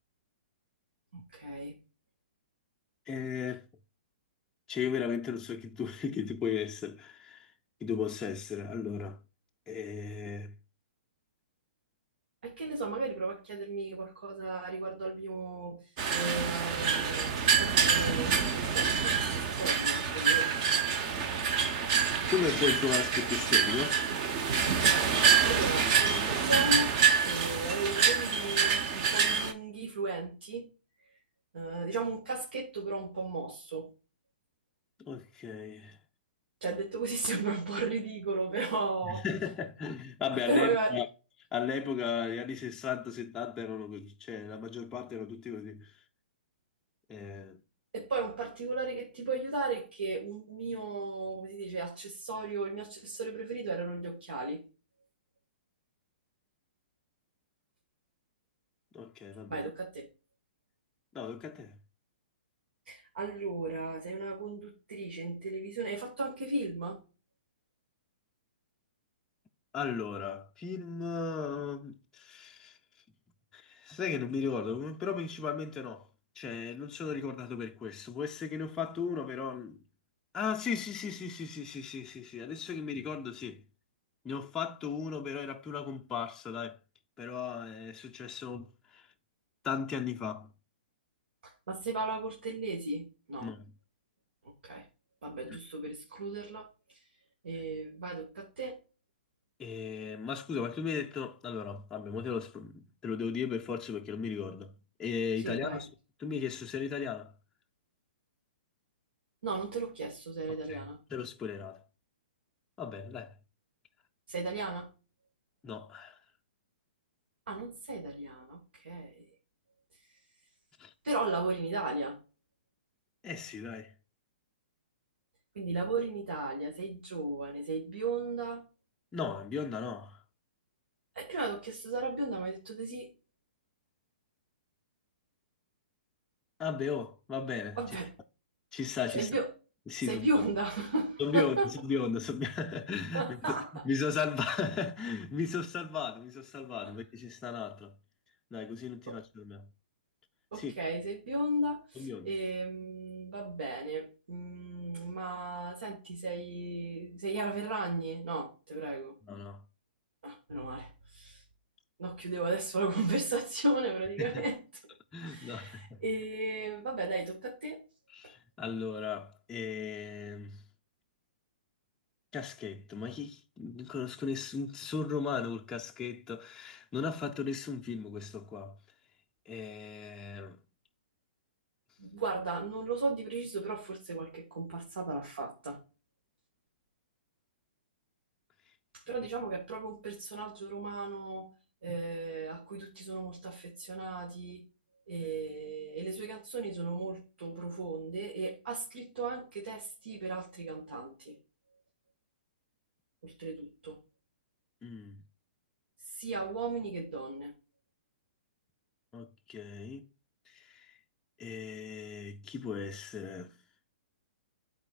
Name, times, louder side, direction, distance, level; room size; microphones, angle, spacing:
voice 1, 1.1-1.7 12.4-20.9 25.5-27.0 27.2-30.7 31.5-33.9 36.6-39.2 40.3-41.0 47.9-54.6 59.5-60.1 62.8-67.0 91.4-93.5 94.6-94.8 95.2-96.7 97.4-98.8 105.4-105.8 109.4-111.0 114.3-114.9 117.5-119.3 121.0-122.2 125.5-128.6 131.1-133.1 137.8-138.1 139.1-139.5 140.0-141.7 143.1-143.8 146.8-146.9 149.1-149.2 150.5-159.2 160.2-161.4 162.0-164.6 165.2-167.8 182.0-185.8 188.9-191.5 191.8-194.6 195.1-201.4 203.2-204.0 206.1-207.5, right 3 dB, 85° right, 1.7 m, -35 dB
voice 2, 3.1-3.6 4.7-7.5 7.8-9.2 9.7-10.5 21.2-21.3 22.3-24.0 35.0-36.0 39.2-41.1 41.5-45.9 47.1-47.6 58.9-59.7 61.1-61.7 69.7-72.8 73.5-76.0 76.4-79.8 80.3-83.6 84.2-86.8 87.2-89.1 89.6-90.5 93.4-93.6 99.6-104.7 105.0-105.9 106.2-107.3 110.5-110.8 111.1-111.8 112.8-113.3 115.6-116.2 120.8-120.9 123.2-123.9 129.1-130.2 136.6-137.8 138.7-139.3 139.9-140.5 141.2-141.6 141.8-143.6 143.8-147.9 148.5-149.7 150.6-150.7 152.0-152.3 159.3-159.6 164.2-164.3 165.1-166.0 168.1-170.6 172.3-178.7 179.5-180.6 204.8-205.2 209.1-210.1 210.5-210.9 211.4-213.5, left 6 dB, 10° left, 0.4 m, -36 dB
sound 1, 16.0-29.5, right 6 dB, 40° right, 0.9 m, -27 dB
11.5 x 4.1 x 2.3 m
hypercardioid pair, 150°, 6 cm